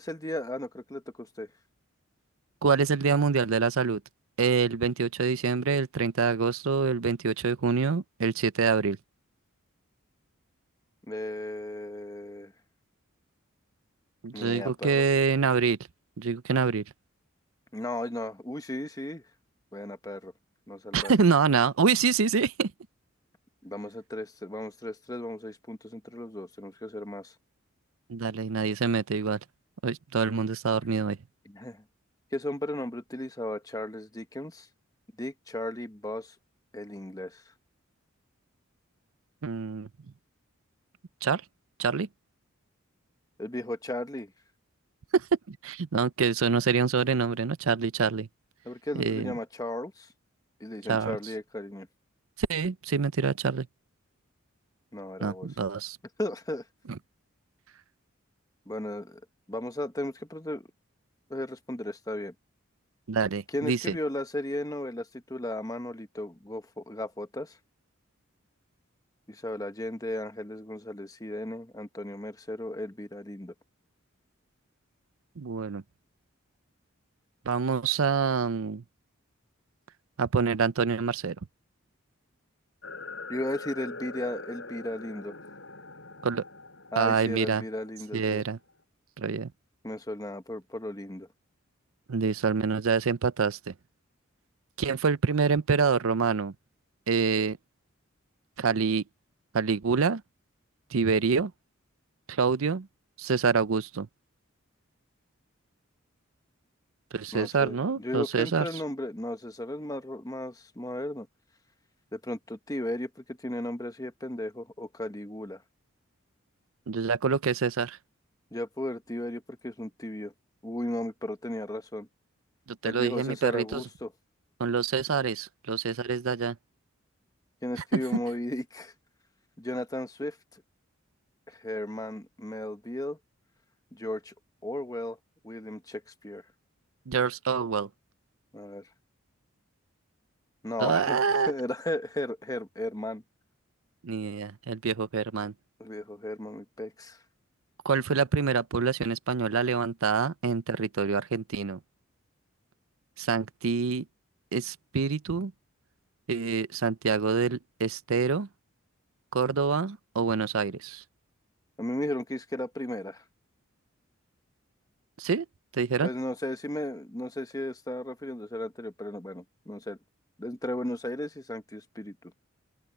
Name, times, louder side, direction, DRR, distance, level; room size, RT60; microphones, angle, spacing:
voice 1, 0.0-1.5 11.1-12.5 14.3-15.0 17.7-19.2 19.7-20.3 20.7-21.1 23.6-27.3 31.4-31.8 32.3-34.7 35.2-36.3 36.7-37.5 43.4-44.3 48.6-50.1 50.6-51.9 54.9-55.5 56.2-56.7 58.7-59.2 59.5-60.7 61.3-62.3 63.5-67.6 69.3-73.5 83.3-85.3 86.9-88.4 89.8-91.3 107.3-111.3 112.1-115.6 118.5-120.3 120.6-122.1 122.8-124.1 127.6-128.9 129.6-130.6 131.5-133.2 133.9-134.3 134.6-135.2 135.4-136.4 138.5-138.9 140.6-143.2 145.8-147.2 161.8-163.2 166.0-170.0 170.4-172.3, left 1 dB, 15° left, 1.2 m, -35 dB
voice 2, 2.6-4.0 4.4-9.0 14.2-15.8 16.2-16.8 20.9-22.7 28.1-29.4 29.8-31.2 39.4-39.9 41.2-41.4 41.8-42.1 45.1-48.3 48.9-49.3 50.9-51.2 52.4-53.7 55.2-56.0 63.1-63.8 75.4-75.8 77.5-78.8 80.2-81.4 86.2-86.4 87.0-87.6 88.1-88.6 89.2-89.5 92.1-93.7 94.8-96.5 97.1-97.6 98.6-99.0 99.5-100.2 100.9-101.5 102.3-102.9 103.2-104.1 107.1-108.7 116.9-118.0 122.8-123.8 124.6-126.6 127.9-128.2 137.1-137.9 140.8-141.5 144.0-145.5 147.8-151.8 153.2-154.0 154.5-155.5 156.3-158.5 159.3-161.0 165.2-165.5 165.7-166.1, right 5 dB, 85° right, 0.6 m, -26 dB
sound 1, 82.8-88.7, left 3 dB, 65° left, 7.3 m, -43 dB
open air
head